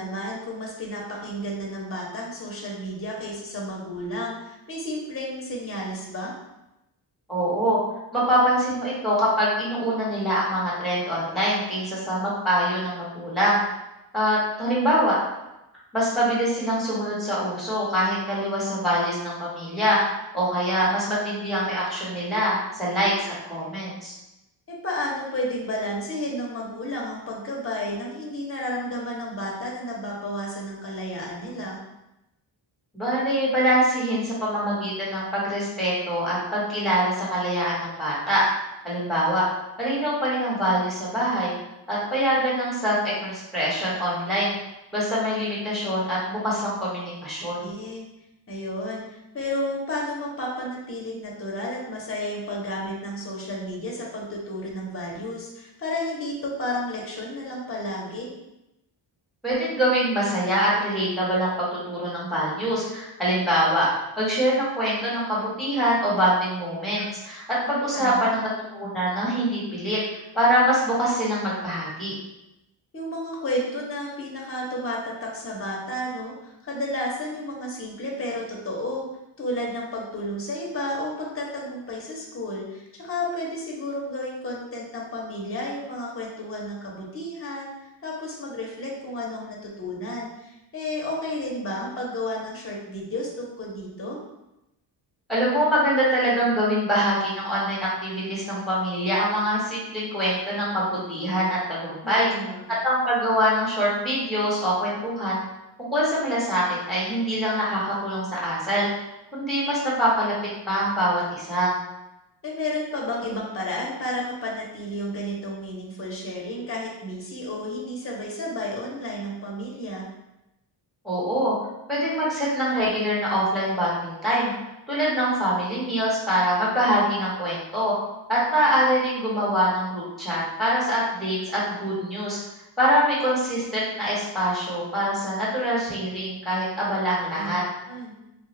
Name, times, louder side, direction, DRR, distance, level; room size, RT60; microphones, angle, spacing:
voice 1, 0.0-6.3 14.9-15.0 24.7-31.8 47.6-48.0 48.5-58.3 67.6-68.3 72.9-76.3 76.6-79.0 79.4-87.7 88.0-94.2 102.0-102.6 112.4-120.1 137.3-137.6 137.9-138.2, left 1 dB, 30° left, -2 dB, 0.9 m, -32 dB
voice 2, 7.3-7.8 8.1-13.6 14.1-15.2 15.9-20.0 20.3-24.1 32.9-38.4 38.8-39.4 39.8-41.5 41.9-44.5 44.9-47.7 59.4-63.9 64.2-67.4 67.7-70.0 70.3-72.1 95.3-102.3 102.7-105.4 105.8-108.9 109.3-110.3 110.7-111.7 121.0-121.5 121.9-124.5 124.9-127.9 128.3-132.4 132.8-137.6, equal, ahead, -8 dB, 1.4 m, -24 dB
3.4 x 2.4 x 3.2 m, 0.91 s
wide cardioid pair, 115°, 47 cm